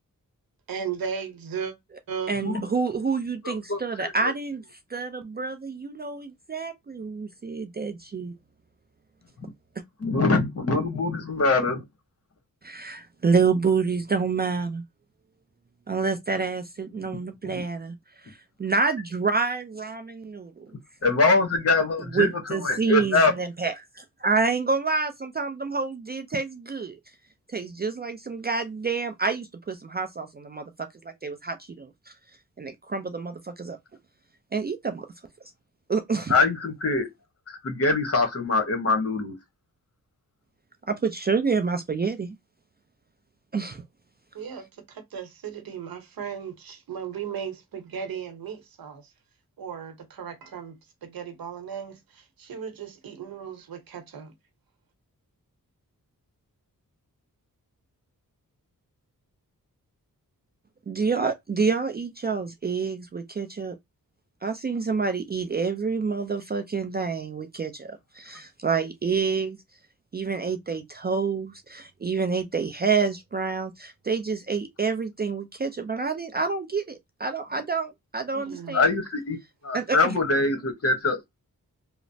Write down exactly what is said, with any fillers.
And they do. And who who you think stutter? I didn't stutter, brother. You know exactly who said that shit. Little, little booties matter. Little booties don't matter. Unless that ass sitting on the platter. Not dry ramen noodles. As long as it got a little jiggle to it. With the seasoning pack. I ain't gonna lie, sometimes them hoes did taste good. Tastes just like some goddamn... I used to put some hot sauce on the motherfuckers like they was hot Cheetos. And they crumble the motherfuckers up. And eat them motherfuckers. I used to put spaghetti sauce in my in my noodles. I put sugar in my spaghetti. Yeah, to cut the acidity. My friend, when we made spaghetti and meat sauce, or the correct term, spaghetti bolognese, she would just eat noodles with ketchup. Do y'all do y'all eat y'all's eggs with ketchup? I seen somebody eat every motherfucking thing with ketchup. Like eggs, even ate they toast, even ate they hash browns. They just ate everything with ketchup. But I didn't I don't get it. I don't I don't I don't understand. I used to eat uh, scrambled eggs with ketchup.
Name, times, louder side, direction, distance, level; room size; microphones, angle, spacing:
voice 1, 0.7-1.7 2.1-2.3 44.3-49.1 49.6-54.3 78.3-78.8, right 7 dB, 90° right, 0.9 m, -36 dB
voice 2, 2.3-4.6 4.9-8.3 12.6-14.8 15.9-17.9 18.2-20.7 22.0-27.0 27.5-31.9 32.6-33.8 34.5-35.1 35.9-36.3 40.9-42.3 43.5-43.8 60.9-63.8 64.4-69.6 70.1-78.9 79.7-80.1, right 4 dB, 30° right, 0.4 m, -28 dB
voice 3, 3.4-4.3 9.4-9.5 10.0-11.8 17.5-17.6 21.0-23.3 36.3-37.1 37.5-39.3 78.7-79.4 79.6-81.2, left 3 dB, 45° left, 1.1 m, -23 dB
3.0 x 2.0 x 2.6 m
wide cardioid pair, 85°, 34 cm